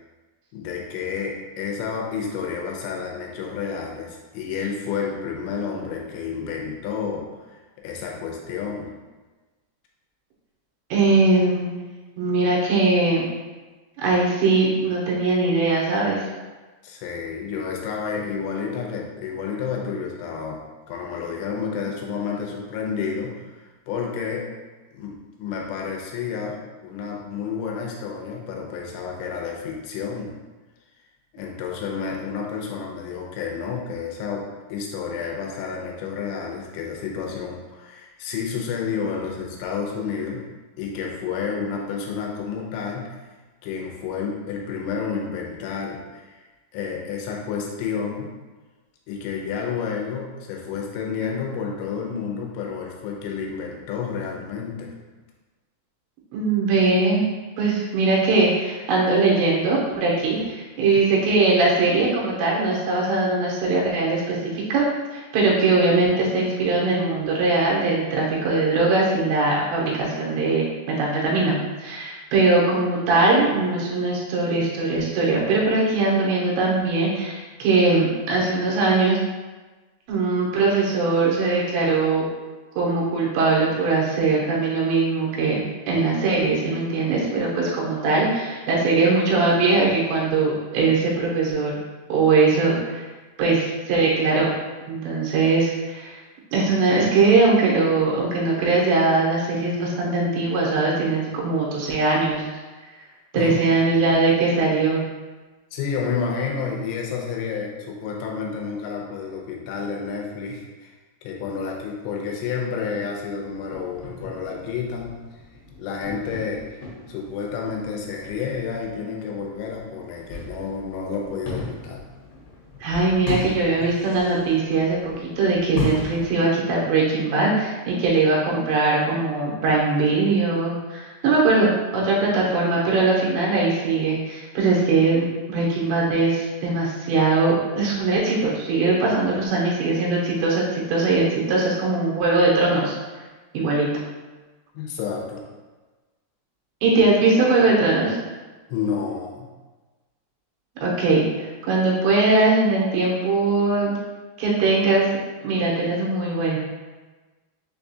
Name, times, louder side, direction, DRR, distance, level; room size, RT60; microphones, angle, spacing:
voice 1, 0.5-7.6 7.8-8.9 16.8-20.6 20.9-24.5 24.9-30.3 31.3-40.5 40.8-43.2 43.6-48.3 49.1-54.9 103.3-103.6 103.9-104.1 105.7-110.9 111.2-115.1 115.8-122.0 123.4-123.5 144.7-145.4 148.7-149.5, left 6 dB, 90° left, -1 dB, 3.0 m, -30 dB
voice 2, 10.9-11.8 12.2-13.3 14.0-16.2 56.3-57.2 57.6-64.8 65.1-79.2 80.1-82.3 82.8-85.6 85.9-91.8 92.1-93.0 93.4-94.5 94.9-96.2 96.5-102.5 103.3-105.0 122.8-143.0 143.5-143.9 146.8-148.2 150.8-154.0 154.4-155.1 155.4-156.6, right 3 dB, 80° right, -4 dB, 2.9 m, -21 dB
sound 1, 113.7-126.4, left 4 dB, 70° left, 2.7 m, -36 dB
6.7 x 2.3 x 2.7 m, 1.3 s
omnidirectional pair, 5.1 m